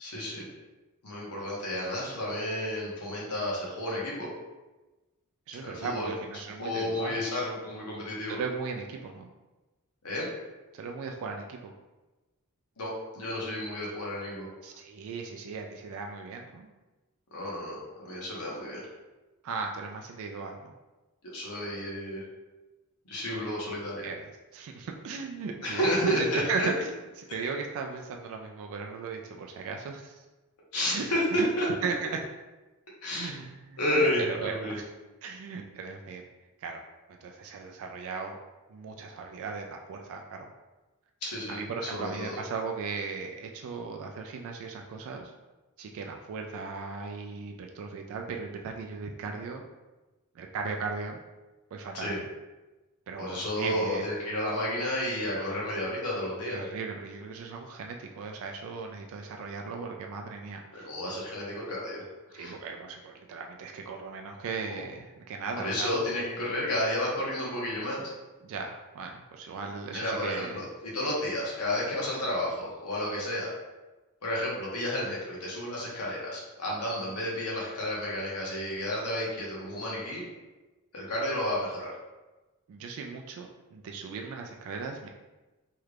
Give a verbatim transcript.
Sí, sí, muy importante. Y además eso también fomenta el juego en equipo. Eso es El verdad, porque al fútbol final es eso es un muy juego muy individual. sano, muy Tú competitivo. eres muy en equipo, ¿no? ¿Eh? Tú eres muy de jugar en equipo. No, yo no soy muy de jugar en equipo. Sí, sí, sí, a ti se te da muy bien, ¿no? No, no, no, a mí no se me da muy bien. Ah, tú eres más individual, ¿no? Yo soy yo soy un lobo solitario. Eres. Si te si te si te digo que estaba pensando lo mismo, pero no lo he dicho por si acaso. Ay, Pero en bueno, fin. pero en fin, claro, entonces has desarrollado muchas habilidades, la fuerza, claro. Sí, A sí, mí, por ejemplo, a sobre mí me todo. pasa algo que he hecho de hacer gimnasio y esas cosas, sí que la fuerza y hipertrofia y tal, pero es verdad que yo del cardio, el cardio cardio, voy fatal, Sí, ¿eh? pues Pero horrible, eso ¿eh? tienes que ir a la máquina y a correr media horita todos los Pero días. horrible, pero yo creo que eso es algo genético, ¿eh? O sea, eso necesito desarrollarlo porque madre mía. Pero ¿cómo va a ser genético el cardio? Sí, porque pues, pues literalmente es que corro menos que, que nada, Por o sea, eso tienes que correr, cada día vas corriendo un poquillo más. ya, bueno, pues igual eso Mira, sí por que, ejemplo, si todos los días, cada vez que vas al trabajo o a lo que sea, por ejemplo, pillas el metro y te subes las escaleras andando en vez de pillar las escaleras mecánicas y quedarte ahí quieto como un maniquí, el cardio lo va a mejorar. yo soy mucho de subirme las escaleras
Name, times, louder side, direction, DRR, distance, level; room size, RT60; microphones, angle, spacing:
voice 1, 0.0-0.5 1.0-4.3 5.6-6.1 6.6-8.4 10.0-10.3 12.8-12.9 13.1-14.5 17.3-18.8 21.2-22.2 23.0-24.1 25.6-26.7 30.7-31.2 31.6-31.7 33.0-33.3 33.8-34.8 41.2-41.6 41.9-42.4 52.0-52.2 53.2-56.6 60.7-62.0 62.3-62.5 64.7-64.8 65.6-68.0 69.9-73.5 74.2-80.2 80.9-81.9, left 1 dB, 75° left, -5 dB, 1.0 m, -31 dB
voice 2, 5.5-7.2 8.3-9.3 10.7-11.7 14.6-16.7 19.4-20.7 24.0-30.3 30.8-31.0 31.3-31.5 31.8-32.2 33.1-34.9 35.2-36.3 36.6-36.8 37.1-38.4 38.7-40.5 41.5-45.3 45.8-49.6 50.3-51.2 51.7-52.3 53.1-54.1 55.3-55.7 56.5-60.9 62.3-65.9 68.4-70.6 82.7-85.1, right 4 dB, 65° right, 2 dB, 0.3 m, -37 dB
3.2 x 2.4 x 3.2 m, 1.1 s
head